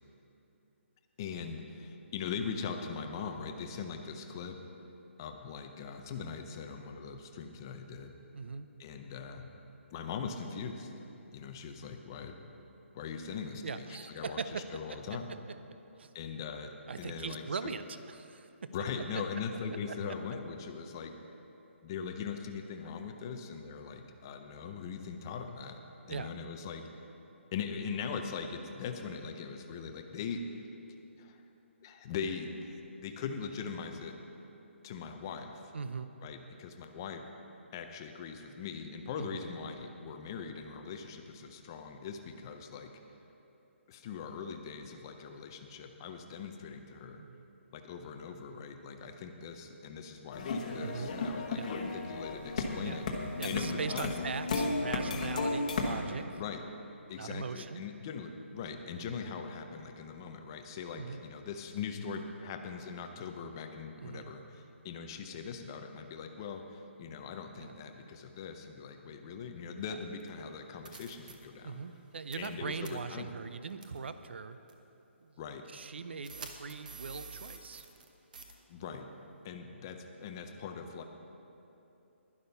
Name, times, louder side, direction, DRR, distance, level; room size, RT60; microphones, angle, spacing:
voice 1, 1.2-4.6 5.2-8.2 8.8-9.5 9.9-10.9 11.3-12.4 12.9-15.3 16.1-17.7 18.7-21.1 21.8-25.8 26.1-26.9 27.5-30.7 31.2-31.4 31.8-34.2 34.8-35.7 36.2-37.2 37.7-42.9 43.9-47.2 47.7-53.1 53.4-54.2 56.4-56.6 57.1-71.8 72.4-73.3 75.4-75.6 78.7-79.1 79.4-81.0, left 6 dB, 15° left, 6 dB, 0.5 m, -41 dB
voice 2, 8.3-8.7 13.6-15.4 16.0-16.1 16.9-18.7 19.1-19.2 19.9-20.2 26.1-26.3 35.7-36.1 39.2-39.4 47.2-47.5 50.8-51.1 51.5-51.7 52.8-53.0 53.4-56.3 57.1-57.8 61.0-61.2 64.0-64.3 67.6-67.8 69.9-70.0 71.6-74.6 75.2-75.3 75.7-77.8, right 5 dB, 55° right, 11 dB, 0.5 m, -40 dB
sound 1, 50.3-55.9, left 3 dB, 30° left, 1.1 m, -34 dB
sound 2, 70.2-70.3 70.8-71.3 72.3-72.5 72.8-72.9 73.8-74.0 74.7-74.8 76.2-78.1 78.3-78.5, right 4 dB, 40° right, 0.9 m, -47 dB
11.0 x 11.0 x 5.4 m, 2.9 s
hypercardioid pair, 175°, 7 cm